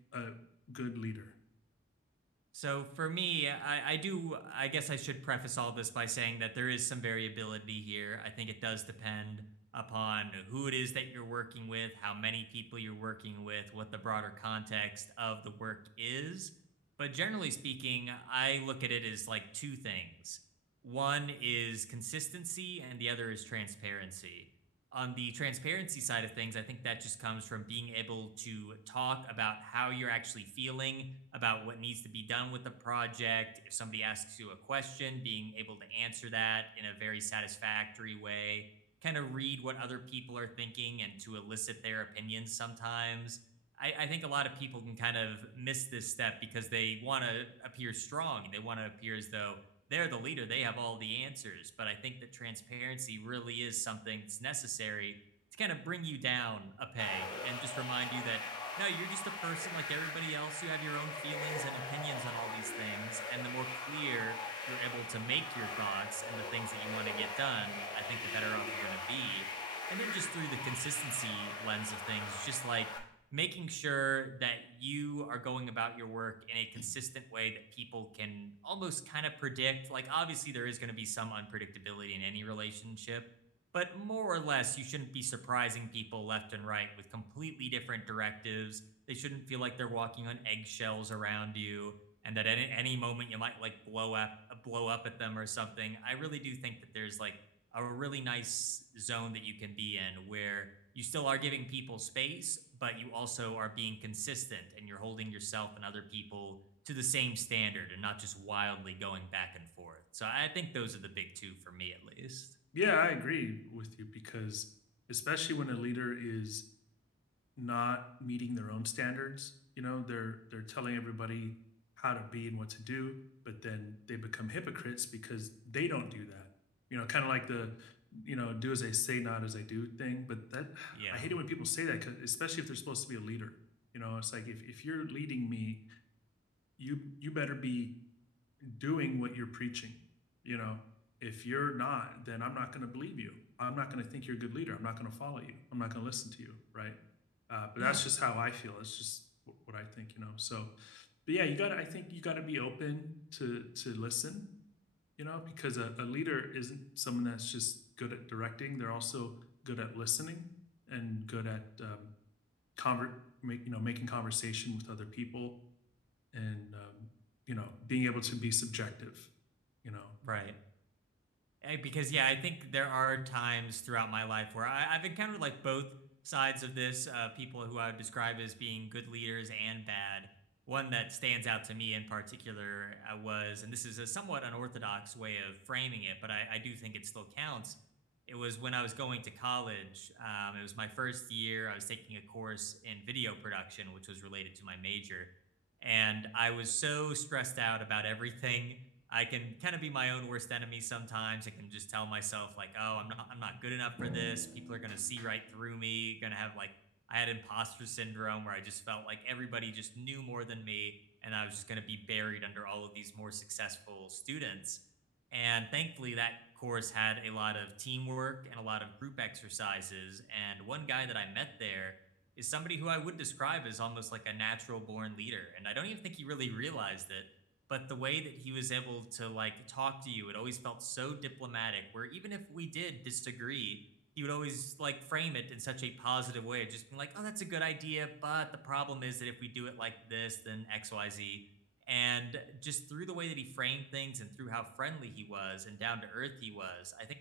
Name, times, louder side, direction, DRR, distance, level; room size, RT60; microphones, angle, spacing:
voice 1, 0.7-1.3 76.8-76.9 112.7-114.6 115.1-116.6 117.6-119.5 119.8-121.5 122.0-123.2 123.5-126.5 126.9-133.5 133.9-135.8 136.8-137.9 138.6-140.0 140.4-140.8 141.2-147.0 147.5-149.2 149.7-153.1 153.3-154.5 155.2-159.3 159.6-160.5 160.9-162.1 162.8-163.1 163.4-165.5 166.3-167.1 167.5-169.3 169.8-170.1, left 5 dB, 80° left, 11 dB, 0.5 m, -38 dB
voice 2, 2.5-9.4 9.7-16.5 17.0-20.4 20.8-24.4 24.9-38.6 39.0-43.4 43.8-49.6 49.9-55.1 55.6-58.4 58.8-64.4 64.7-69.4 69.9-72.9 73.3-83.2 83.7-88.8 89.1-91.9 92.2-97.3 97.7-100.7 101.0-106.5 106.9-112.5 130.9-131.3 147.8-148.0 170.2-170.6 171.6-176.0 176.2-180.3 180.7-187.7 188.3-195.3 195.8-198.8 199.1-206.7 207.1-210.9 211.2-214.8 215.3-221.9 222.4-227.2 227.7-233.8 234.2-241.4 241.9-247.1, right 7 dB, 85° right, 12 dB, 0.4 m, -38 dB
sound 1, 57.0-73.0, left 3 dB, 25° left, 0.6 m, -41 dB
sound 2, 202.9-205.9, right 1 dB, 15° right, 0.9 m, -49 dB
5.5 x 5.5 x 3.1 m, 0.71 s
head